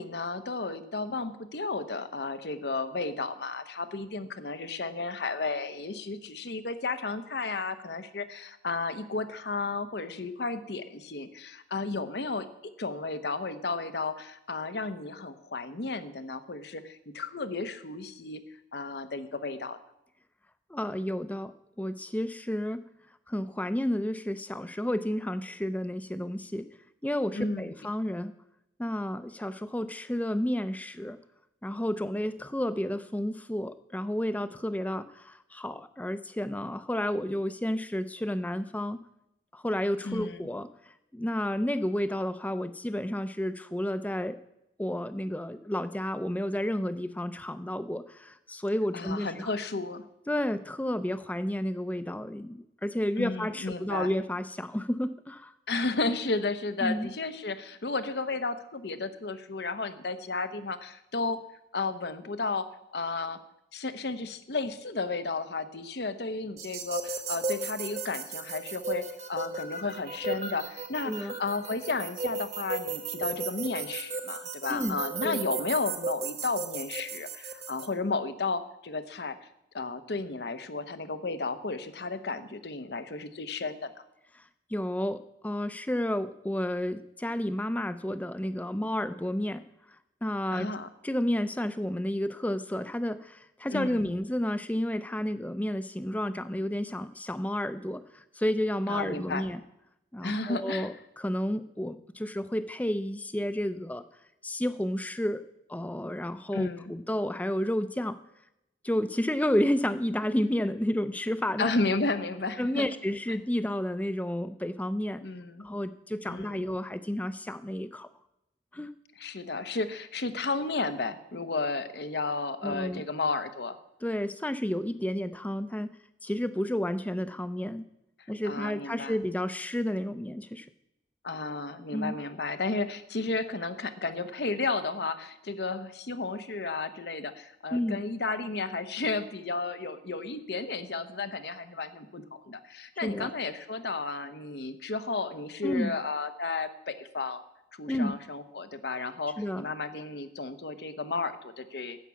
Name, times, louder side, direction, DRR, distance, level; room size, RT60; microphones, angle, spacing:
voice 1, 0.0-18.4 18.7-19.8 27.3-27.7 40.0-40.5 48.9-50.1 53.2-54.1 55.7-61.4 61.7-63.4 63.7-79.4 79.7-83.9 90.5-90.9 93.7-94.1 98.9-99.5 100.2-100.9 106.5-106.9 111.6-112.9 115.2-115.7 116.2-116.6 119.2-123.8 128.4-129.2 131.2-147.4 147.7-152.0, left 3 dB, 70° left, 11 dB, 0.8 m, -33 dB
voice 2, 20.7-21.5 21.8-22.8 23.3-26.7 27.0-28.3 28.8-31.2 31.6-39.0 39.5-40.7 41.1-44.4 44.8-49.5 50.3-55.5 56.8-57.1 71.1-71.3 74.7-75.0 75.2-75.4 84.7-89.6 90.2-90.7 91.0-99.6 100.1-104.0 104.4-105.4 105.7-108.2 108.8-111.7 112.6-115.2 115.6-118.1 118.7-118.9 122.6-123.0 124.0-125.9 126.2-127.8 128.3-130.7 131.9-132.2 137.7-138.0 143.0-143.3 145.6-145.9 147.9-148.2 149.4-149.7, left 1 dB, 10° left, 12 dB, 0.5 m, -31 dB
sound 1, 66.6-77.9, right 3 dB, 40° right, 1.3 m, -35 dB
13.0 x 6.0 x 8.3 m, 0.87 s
head